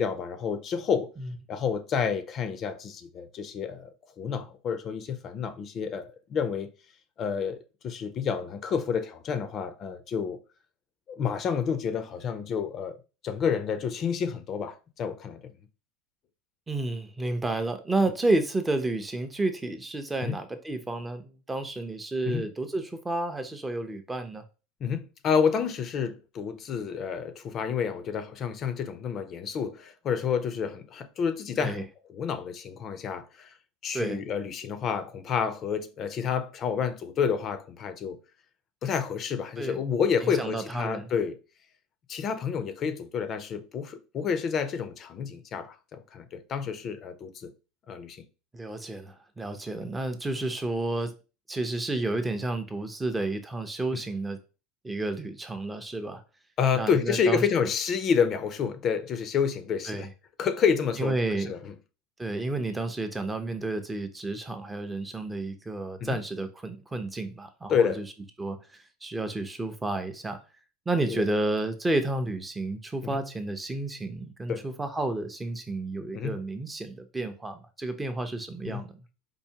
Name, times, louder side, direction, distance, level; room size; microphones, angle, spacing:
voice 1, 0.0-1.1 1.5-3.9 4.2-6.7 7.2-7.6 7.8-10.4 11.1-13.0 13.2-15.5 20.2-20.4 22.2-22.5 24.8-33.5 33.8-38.2 38.8-41.4 42.1-47.5 47.9-48.3 53.9-54.0 56.6-60.1 60.4-61.7 66.0-66.2 67.7-68.0 71.1-71.2 73.1-73.2 74.5-74.7 76.1-76.4 78.7-78.8, left 6 dB, 35° left, 0.4 m, -29 dB
voice 2, 16.7-24.4 31.6-31.8 33.9-34.2 39.6-39.8 40.2-41.1 48.5-51.1 51.5-54.4 54.8-56.2 56.7-57.5 59.9-60.1 61.0-61.5 62.2-68.1 68.4-70.4 70.9-79.0, right 2 dB, 10° right, 0.5 m, -31 dB
4.5 x 2.5 x 2.8 m
supercardioid pair, 135°, 0 cm